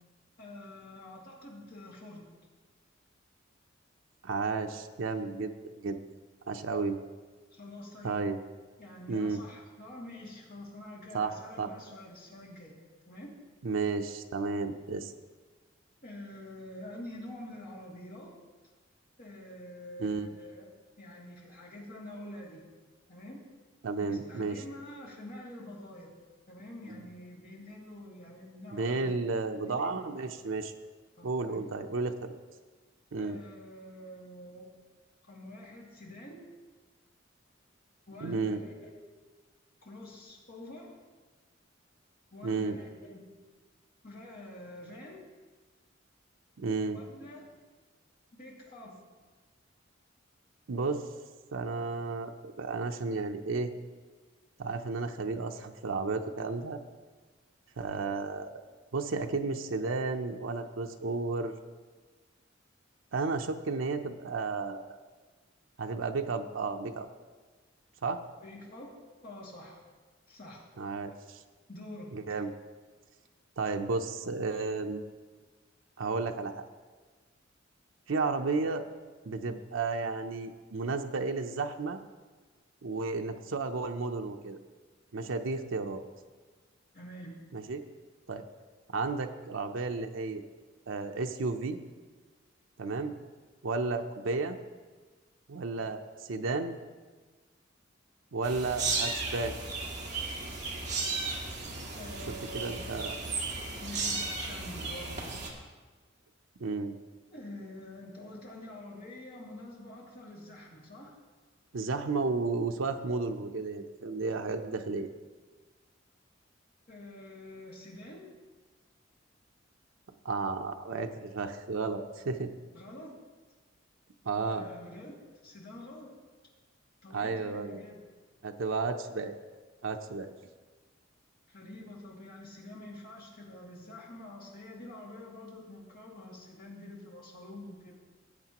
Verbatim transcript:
آه، اعتقد فورد. عاش جامد جدا جدا، عاش قوي. خلاص طيب. طيب. يعني ده امم صح، اه ماشي خلاص، انا هجي صح اسالك بقى صح. سؤال السؤال الجاي. تمام. ماشي تمام، اسم. آه، انهي نوع من العربيات، امم آه، يعني في الحاجات اللي انا هقولها دي، تمام، تمام ماشي. بيستخدمها في نقل البضائع. تمام، يعني بينقلوا يعني بنعرف. نيل بضاعة، ماشي ماشي. قول قول، طيب قول لي اختيارات. امم آه، رقم واحد سيدان، ولا امم كروس اوفر، ولا امم فا- فان، امم ولا بيك اب. بص، انا انا عشان يعني ايه، انت عارف ان انا خبير اصلا في العربيات والكلام ده. ف بص، هي اكيد مش سيدان ولا كروس اوفر. انا اشك ان هي تبقى هتبقى بيك اب، اه بيك اب. صح. بيك اب، اه صح. صح. عاش. دورك. جامد. طيب بص، أم، هقول لك على حاجه. في عربيه بتبقى يعني مناسبه ايه للزحمه، وانك تسوقها جوه المدن وكده. ماشي، هدي اختيارات. تمام. ماشي. طيب، عندك العربيه اللي هي اس يو في، تمام، ولا كوبيه، ولا سيدان، ولا هاتشباك. شفت كده انت. ماشي استنى هقول لك. امم آه، انت قلت انهي عربية مناسبة اكتر للزحمة، صح؟ زحمه و- وسواقه في مدن وكده، يعني فاهم، دي حاجات داخليه. آه، سيدان. اه، وقعت في الفخ غلط. غلط. اه. لا بجد، سيدان غلط. طب ايه ايوه تاني غلط. بجد؟ هتبقى هاتشباك. هاتشباك. غريبة. طب يعني السيدان ما ينفعش تبقى للزحمة؟ اصل هي دي العربية برضه اللي بنركبها، السيدان دي اللي بتبقى صالون وكده.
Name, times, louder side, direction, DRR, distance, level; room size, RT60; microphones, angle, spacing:
voice 1, 0.4-2.3 7.5-8.2 8.8-12.8 13.1-13.3 16.0-18.3 19.2-20.7 21.0-22.6 23.1-23.4 24.0-26.1 26.5-29.1 29.6-30.3 31.2-31.7 33.2-34.7 35.2-36.5 38.1-39.0 39.8-40.9 42.3-43.2 44.0-45.2 46.9-47.5 48.3-49.0 68.4-68.9 69.2-69.8 70.3-70.7 71.7-72.1 86.9-87.4 101.9-102.9 103.8-105.2 107.3-111.2 116.9-118.3 122.7-123.2 124.5-125.1 125.4-126.1 127.0-128.1 131.5-138.0, left 1 dB, 50° left, -3 dB, 2.3 m, -46 dB
voice 2, 4.2-6.0 6.5-7.0 8.0-8.4 9.1-9.4 11.1-11.7 13.6-15.1 20.0-20.3 23.8-24.6 26.9-27.0 28.7-30.7 31.2-32.1 33.1-33.4 38.2-38.6 42.4-42.8 46.6-47.0 50.7-51.0 51.5-53.7 54.6-56.8 57.8-58.6 58.9-61.5 63.1-65.0 65.8-67.1 68.0-68.2 70.8-71.4 72.1-72.5 73.6-75.0 76.0-76.7 78.1-78.9 79.3-82.0 82.8-84.6 85.1-86.0 87.5-87.8 88.3-88.5 88.9-90.4 90.9-91.8 92.8-93.1 93.6-94.6 95.5-96.7 98.3-99.5 102.3-103.1 106.6-107.0 111.7-115.1 120.2-122.5 124.2-124.7 127.1-127.8 128.4-129.4 129.8-130.3, right 3 dB, 80° right, 5 dB, 0.6 m, -33 dB
sound 1, 98.4-105.5, right 3 dB, 40° right, 1.7 m, -35 dB
16.5 x 8.2 x 3.0 m, 1.4 s
head